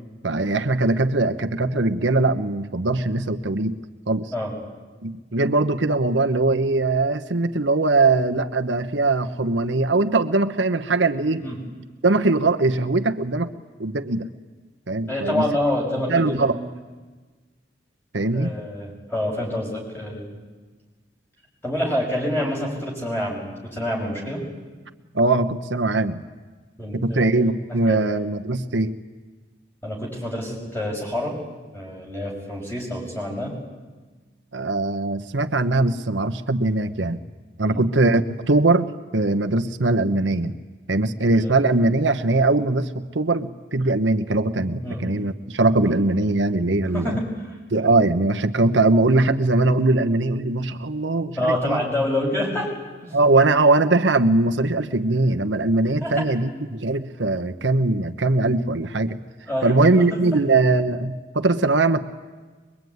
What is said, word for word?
فاحنا كدكاتره كدكاتره رجاله لا ما بنفضلش النساء والتوليد خالص. اه. غير برضو كده موضوع اللي هو ايه آه، سنه اللي هو لا ده فيها حرمانيه، او انت قدامك فاهم الحاجه اللي ايه مم. قدامك الغلط، شهوتك قدامك قدام ايدك، فاهم هي طبعا بس اه ده قدامك ال... الغلط، فاهمني. اه آه، فهمت قصدك. آه. طب اقول لك حاجة، كلمني عن مثلا فترة ثانوية عامة. انت كنت ثانوية عامة مش كده؟ اه كنت ثانوي عام. انت كنت ايه كنت آه، مدرسه ايه؟ انا كنت في مدرسة آه، صحارى، آه، اللي هي في رمسيس لو تسمع عنها. آه سمعت عنها بس ما اعرفش حد هناك يعني. انا كنت في اكتوبر في مدرسه اسمها الالمانيه. هي مس... هي اسمها الالمانيه عشان هي اول مدرسه في اكتوبر بتدي الماني كلغه تانيه، مم. لكن هي مالهاش علاقه بالالمانيه يعني اللي هي ال... اه يعني عشان كنت لما اقول لحد زمان اقول له الالمانيه يقول لي ما شاء الله مش اه عارف تبع ايه. الدولة وكده. اه وانا اه وانا دافع بمصاريف ألف جنيه لما الالمانيه التانيه دي مش عارف آه، كام كام الف ولا حاجه. ايوه. فالمهم يعني ال- فتره الثانويه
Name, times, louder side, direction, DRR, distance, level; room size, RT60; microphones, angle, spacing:
voice 1, 0.2-3.8 4.1-4.3 5.0-11.5 12.0-13.5 13.8-14.3 14.9-15.5 16.1-16.6 18.1-18.5 25.1-26.2 26.9-29.0 34.5-37.2 37.6-40.5 40.9-47.1 47.7-51.8 53.1-59.2 59.6-62.0, right 2 dB, 90° right, 7 dB, 1.1 m, -21 dB
voice 2, 15.1-16.4 18.3-20.4 21.6-24.4 26.8-27.3 27.9-28.0 29.8-31.3 31.7-33.5 37.6-37.8 41.3-41.6 44.8-45.0 46.9-47.3 51.4-52.7 53.0-53.2 56.0-56.3 59.5-60.2, left 1 dB, 10° left, -2 dB, 6.1 m, -27 dB
23.5 x 22.5 x 9.5 m, 1.3 s
head